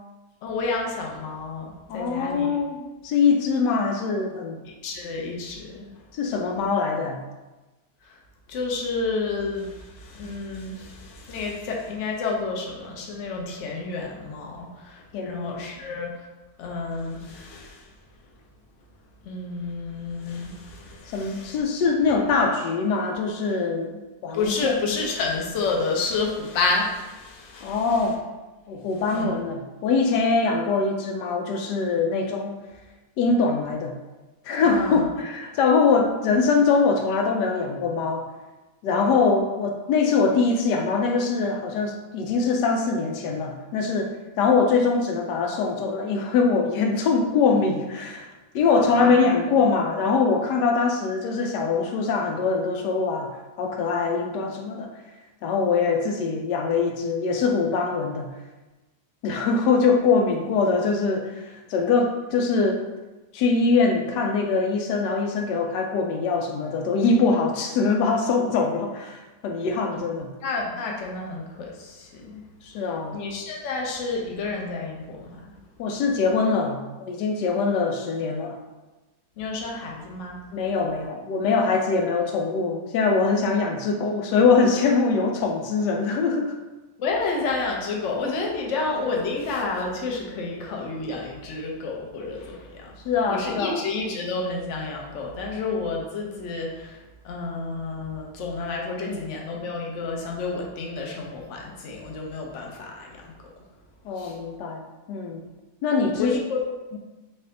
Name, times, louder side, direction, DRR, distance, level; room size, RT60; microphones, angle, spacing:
voice 1, 0.4-2.6 4.7-5.9 8.5-16.2 16.6-17.8 19.2-21.6 24.3-27.9 29.1-29.3 34.6-35.1 48.8-49.3 69.9-70.0 70.4-72.4 73.1-75.5 79.4-80.4 87.0-92.9 93.3-97.0 97.2-103.3 104.2-104.4 106.2-106.7, left 3 dB, 55° left, -1 dB, 0.9 m, -30 dB
voice 2, 1.9-4.6 6.1-7.2 15.1-15.7 21.1-24.7 27.6-28.2 28.7-32.5 33.2-33.9 34.4-38.2 38.8-48.3 48.5-53.3 53.6-54.9 55.4-58.3 59.2-62.8 63.3-70.3 72.6-73.2 75.8-78.6 80.5-86.5 93.0-93.8 99.0-99.3 104.0-105.4 105.8-106.4 106.9-107.0, left 4 dB, 85° left, 3 dB, 1.2 m, -23 dB
4.1 x 2.6 x 3.8 m, 1.1 s
omnidirectional pair, 1.8 m